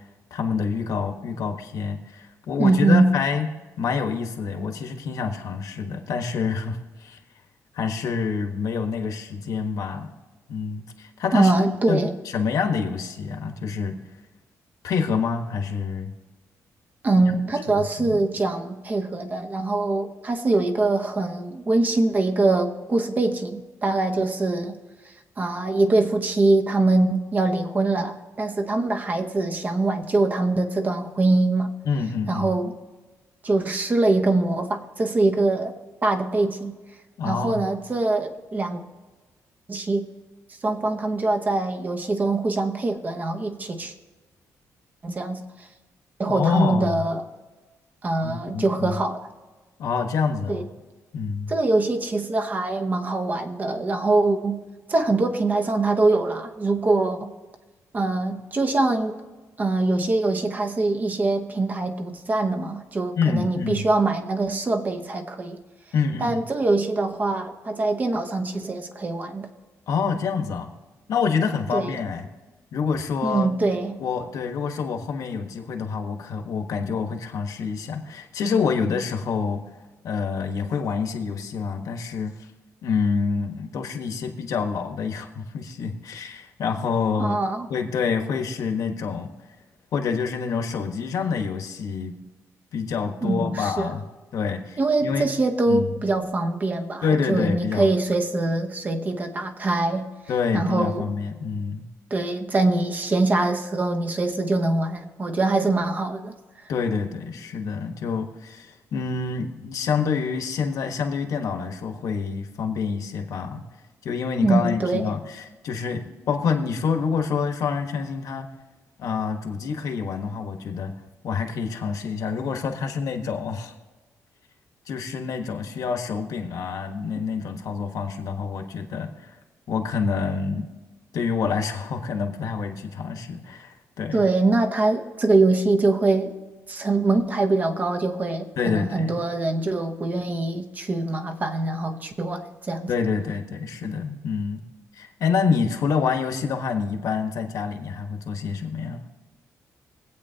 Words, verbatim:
他们的预告预告片，我我觉得还蛮有意思的，我其实挺想尝试的，但是还是没有那个时间吧。嗯，它它是啊，一个对，什么样的游戏啊？就是配合吗？还是怎么样嗯，它主要的设计？是讲配合的，然后它是有一个很温馨的一个故事背景，大概就是啊、一对夫妻他们要离婚了，但是他们的孩子想挽救他们的这段婚姻嘛，嗯嗯然嗯，后就施了一个魔法，这是一个大的背景。然后呢，哦，这两期双方他们就要在游戏中互相配合，然后一起去这样子。最后他们哦，的嗯呃就和嗯嗯，好了。哦，这样子啊，对，这嗯个游戏其实还蛮好玩的，然后在很多平台上它都有啦。如果呃，就像呃有些游戏它是一些平台独占的嘛，就可能你必须嗯嗯要买那个设备才可以。嗯嗯，但这个游戏的话，它在电脑上其实也是可以玩的。哦，这样子啊，那我觉得很方便对，哎。如果嗯，说对，我对，如果说我后面有机会的话，我可我感觉我会尝试一下。其实我有的时候呃也会玩一些游戏啦，但是嗯都是一些比较老的游戏，然后会啊，对会是那种或者就是那种手机上的游戏比较多嗯，是。吧。对，因为这因为些都比嗯较方便吧，就对对对，比较。你可以随时随地的打开，对，然比较方后便，嗯，对，在你闲暇的时候，你随时就能玩，我觉得还是蛮好的。对对对，是的，就，嗯，相对于现在，相对于电脑来说会方便一些吧。就因为你刚才嗯，也提到，对，就是包括你说，如果说双人成行它，啊、主机可以玩的话，我觉得我还可以尝试一下。如果说它是那种，就是那种需要手柄啊，那那种操作方式的话，我觉得我可能对于我来说，我可能不太会去尝试。对，对，那它这个游戏就会成门槛比较高，就会对可能很对对多人就不愿意去麻烦，然后去玩这样子。对对对对，是的，嗯，哎，那你除了玩游戏的话，你一般在家里你还会做些什么呀？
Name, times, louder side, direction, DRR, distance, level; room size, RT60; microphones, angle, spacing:
voice 1, 0.3-3.5 3.8-7.2 7.7-10.1 10.5-11.5 11.9-12.1 12.3-13.9 14.8-16.1 17.7-18.2 31.8-32.5 37.2-37.7 46.3-47.0 48.2-49.0 49.8-50.7 51.1-51.5 63.2-63.9 65.9-66.4 69.9-70.7 71.1-72.2 72.7-73.5 74.0-79.6 80.0-82.3 82.8-87.4 87.7-89.3 89.9-92.1 92.7-94.0 94.3-95.2 95.7-95.9 97.0-97.9 100.3-101.9 106.7-113.6 114.0-118.5 119.0-120.9 121.2-123.7 124.9-129.3 129.7-130.7 131.1-134.2 138.6-139.2 142.9-144.6 144.9-149.0, left 5 dB, 70° left, 4 dB, 1.3 m, -27 dB
voice 2, 2.6-3.2 11.3-12.1 17.0-24.8 25.4-31.8 32.3-32.7 33.4-35.7 36.0-36.8 37.2-38.8 39.7-40.1 40.6-43.9 45.0-45.7 46.2-47.3 48.0-49.2 50.5-50.6 51.5-54.6 54.9-57.3 57.9-59.2 59.6-65.6 66.2-69.5 71.7-72.0 73.2-74.0 87.2-87.7 93.2-94.0 94.8-100.1 100.5-101.1 102.1-106.3 114.4-115.0 134.1-136.4 136.7-142.9, right 2 dB, 30° right, 6 dB, 1.0 m, -23 dB
23.0 x 8.4 x 2.9 m, 1.2 s
cardioid pair, 145°, 6 cm